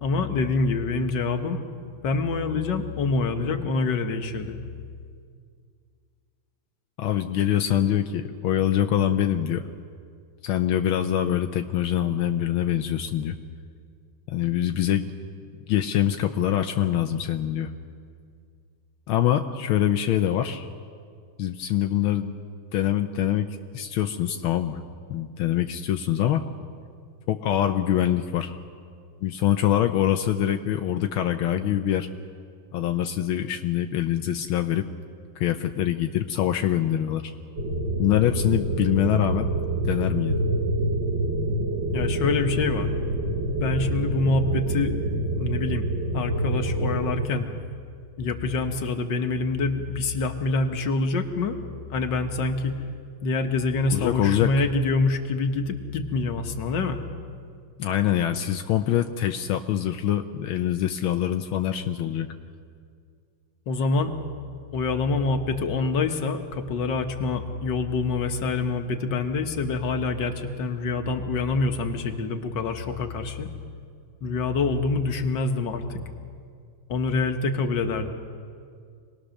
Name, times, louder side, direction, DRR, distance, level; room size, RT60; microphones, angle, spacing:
voice 1, 0.0-1.6 2.0-4.6 41.9-42.9 43.6-44.9 45.4-45.9 46.1-47.5 48.2-51.6 51.9-52.8 53.2-57.0 63.7-64.1 64.7-73.5 74.2-76.0 76.9-78.1, left 3 dB, 60° left, 6 dB, 1.9 m, -26 dB
voice 2, 7.0-9.7 10.4-13.3 14.3-15.1 15.7-17.7 19.1-20.7 21.4-22.3 22.7-24.8 25.1-26.5 27.3-28.6 29.2-32.1 32.7-34.9 35.4-37.3 38.0-39.5 39.8-40.4 53.9-54.5 57.8-62.3, left 11 dB, 85° left, 6 dB, 1.6 m, -24 dB
sound 1, 37.6-47.3, right 2 dB, 70° right, 2.9 m, -27 dB
27.0 x 20.0 x 6.5 m, 2.2 s
omnidirectional pair, 2.2 m